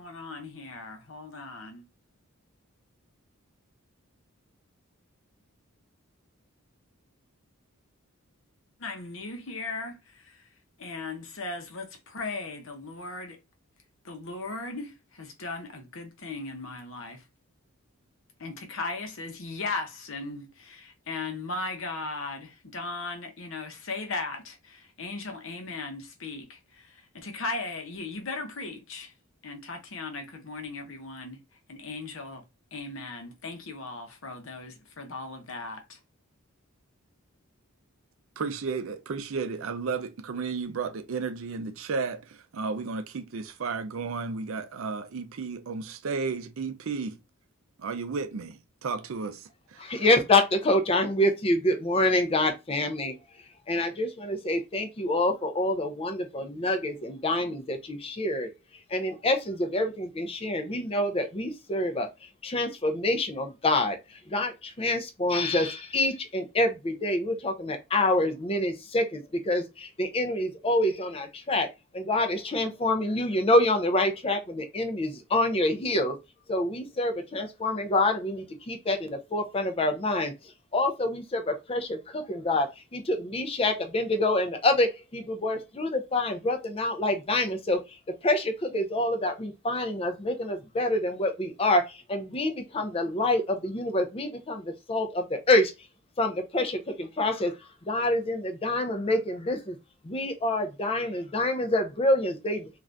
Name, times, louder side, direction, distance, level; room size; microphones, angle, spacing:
voice 1, 0.0-1.8 8.8-10.5 10.8-13.4 14.0-17.2 18.4-29.1 29.4-31.4 31.7-32.4 32.7-36.0, left 3 dB, 60° left, 0.8 m, -37 dB
voice 2, 38.4-47.2 47.8-50.1, right 4 dB, 65° right, 0.5 m, -33 dB
voice 3, 49.8-53.1 53.7-58.5 58.9-62.1 62.4-71.7 71.9-76.2 76.5-80.3 80.7-95.7 96.2-97.5 97.9-99.8 100.0-102.7, left 1 dB, 25° left, 0.5 m, -27 dB
2.5 x 2.4 x 3.3 m
head